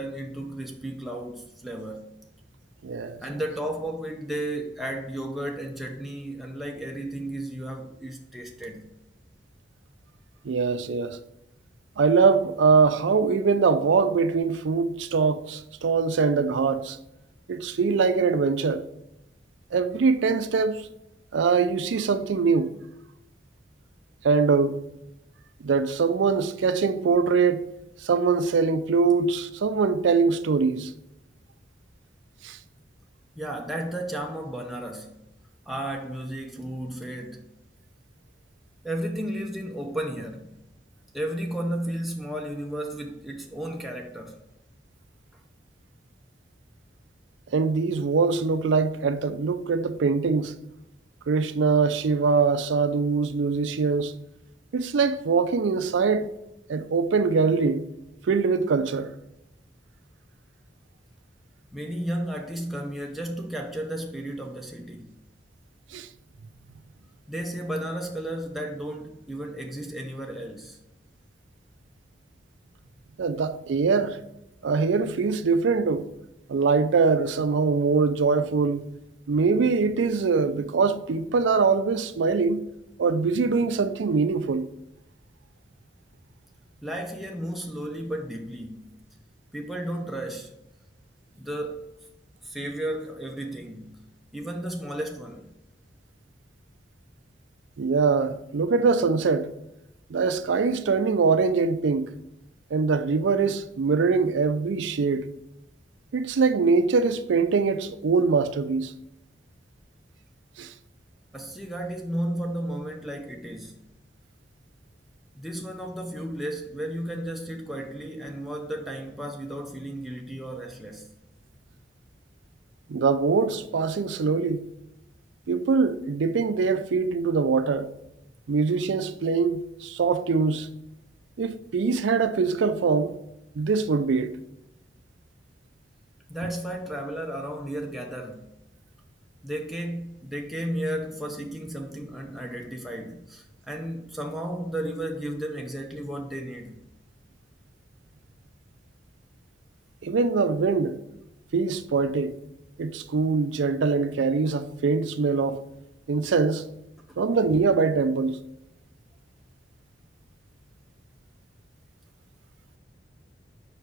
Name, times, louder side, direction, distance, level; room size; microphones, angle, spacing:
voice 1, 0.0-2.1 3.2-8.9 33.4-35.2 35.7-37.5 38.8-40.5 41.1-44.4 61.7-65.2 67.3-70.8 86.8-88.9 89.5-90.5 91.3-92.0 92.4-94.0 94.3-95.5 111.3-113.8 115.4-121.1 136.3-138.5 139.4-146.8 157.1-157.2, right 1 dB, ahead, 0.5 m, -33 dB
voice 2, 2.8-3.2 10.4-11.2 12.0-17.0 17.5-18.8 19.7-20.9 21.3-22.7 24.2-24.8 25.6-27.6 28.0-30.9 32.4-32.6 47.5-50.5 51.3-54.1 54.7-56.3 56.7-57.8 58.3-59.1 65.9-66.1 73.2-74.2 74.6-76.1 76.5-78.9 79.3-82.6 83.0-84.7 97.8-99.5 100.1-102.1 102.7-105.3 106.1-108.9 110.6-110.7 122.9-124.6 125.5-127.9 128.5-130.7 131.4-133.2 133.6-134.4 150.0-151.0 151.5-152.4 152.8-155.6 156.1-156.7 157.2-158.4, right 4 dB, 85° right, 0.4 m, -23 dB
4.7 x 4.6 x 4.9 m
head